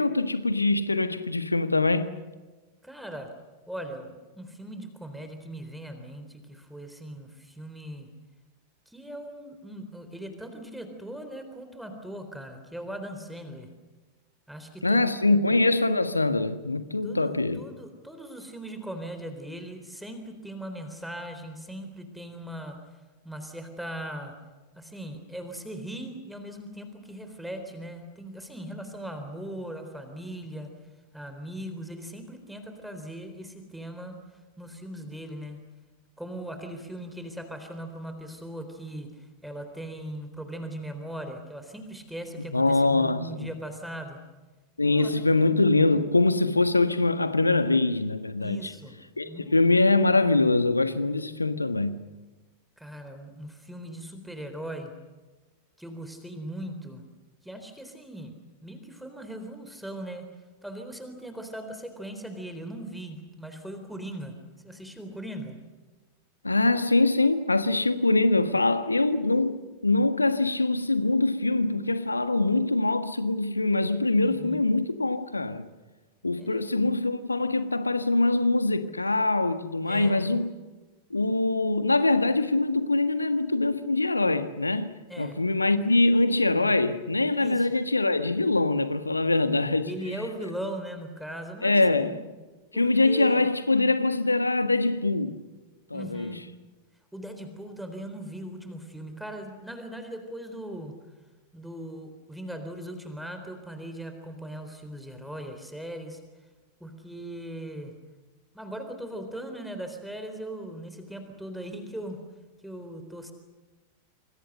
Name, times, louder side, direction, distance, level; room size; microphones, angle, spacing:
voice 1, 0.0-2.1 14.8-17.6 42.5-43.5 44.8-48.7 49.2-52.0 66.4-75.7 76.2-80.5 81.1-89.9 90.2-90.3 91.6-92.2 92.7-95.4 95.9-96.4, left 2 dB, 80° left, 1.5 m, -23 dB
voice 2, 2.8-3.3 3.7-8.1 8.9-13.7 14.5-15.4 17.0-22.8 23.2-24.3 24.8-30.7 31.1-34.2 34.6-35.6 36.2-44.2 44.8-45.4 48.4-48.9 49.2-49.5 52.8-54.9 55.8-57.0 57.4-60.3 60.6-64.4 64.6-65.6 74.2-74.6 76.4-76.6 79.9-80.3 85.1-85.4 87.4-87.7 89.9-92.2 92.7-93.5 95.9-96.4 97.1-100.9 101.5-106.2 106.8-107.9 108.5-112.2 112.6-113.3, right 1 dB, ahead, 3.9 m, -39 dB
27.0 x 26.0 x 6.7 m
figure-of-eight pair, 90°, 0 cm